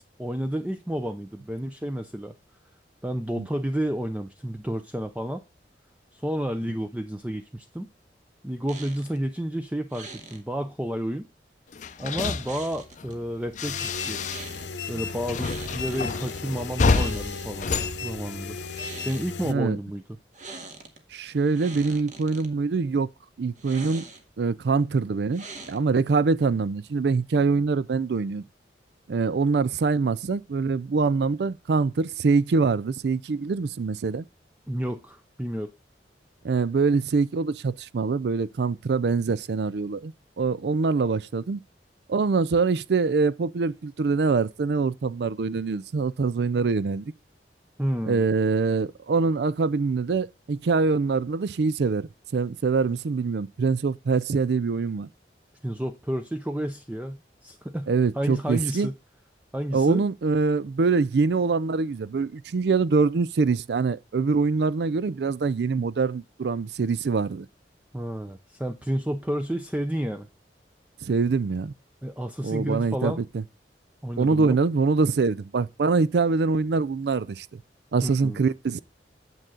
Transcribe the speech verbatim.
Oynadığın ilk MOBA mıydı? Benim şey mesela. Ben Dota biri oynamıştım bir dört sene falan. Sonra League of Legends'a geçmiştim. League of Legends'a geçince şeyi fark ettim. Daha kolay oyun ama daha e, refleks istiyor. Böyle bazı skill'leri kaçırmaman daha önemli falan zamanında. Senin ilk MOBA Evet. oyunun muydu? Şöyle benim ilk oyunum muydu? Yok. İlk oyunum e, Counter'dı benim. Ama rekabet anlamında. Şimdi ben hikaye oyunları ben de oynuyordum. E, onları saymazsak böyle bu anlamda Counter S iki vardı. S ikiyi bilir misin mesela? Yok, bilmiyorum. E, böyle S iki o da çatışmalı. Böyle Counter'a benzer senaryoları. O- onlarla başladım. Ondan sonra işte e, popüler kültürde ne varsa ne ortamlarda oynanıyorsa o tarz oyunlara yöneldik. Hmm. E, onun akabinde de hikaye oyunlarında da şeyi severim. Se- sever misin bilmiyorum. Prince of Persia diye bir oyun var. Prince of Persia çok eski ya. Evet, Hangi, çok eski. hangisi? E, Hangisi? Onun e, böyle yeni olanları güzel. Böyle üçüncü ya da dördüncü serisi. Hani öbür oyunlarına göre biraz daha yeni modern duran bir serisi vardı. Ha, sen Prince of Persia'yı sevdin yani. Sevdim ya. E, Assassin's O Creed bana hitap falan etti. Onu oynadın da mı? oynadım, onu da sevdim. Bak bana hitap eden oyunlar bunlardı işte. Assassin's Hmm. Creed'de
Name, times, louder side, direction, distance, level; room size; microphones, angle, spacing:
voice 1, 0.0-2.3 3.0-5.4 6.1-7.9 8.4-11.3 12.0-14.2 14.9-17.7 18.0-18.6 19.0-20.0 34.7-35.7 47.8-48.3 55.6-57.9 58.2-58.9 59.5-60.0 67.9-70.3 72.0-73.2 74.0-74.6 78.0-78.4, equal, 10° right, 0.5 m, -31 dB
sound 1, 8.7-9.2 9.9-10.4 12.4-13.1 13.8-14.7 15.3-16.4 16.7-17.7 18.6-19.3 20.3-21.0 21.3-22.5 23.6-24.4 25.3-26.0, right 3 dB, 45° right, 1.7 m, -43 dB
sound 2, 11.7-14.7 14.9-18.8, left 4 dB, 45° left, 0.5 m, -29 dB
sound 3, 13.6-19.5, left 4 dB, 80° left, 0.9 m, -35 dB
voice 2, 19.4-19.8 21.1-23.1 23.4-24.0 24.4-28.4 29.1-34.2 36.4-41.6 42.1-47.1 48.1-55.1 57.9-58.9 59.7-67.5 71.0-71.7 72.4-73.4 74.2-77.6 77.9-78.8, right 4 dB, 65° right, 0.4 m, -24 dB
9.2 x 7.5 x 3.7 m
head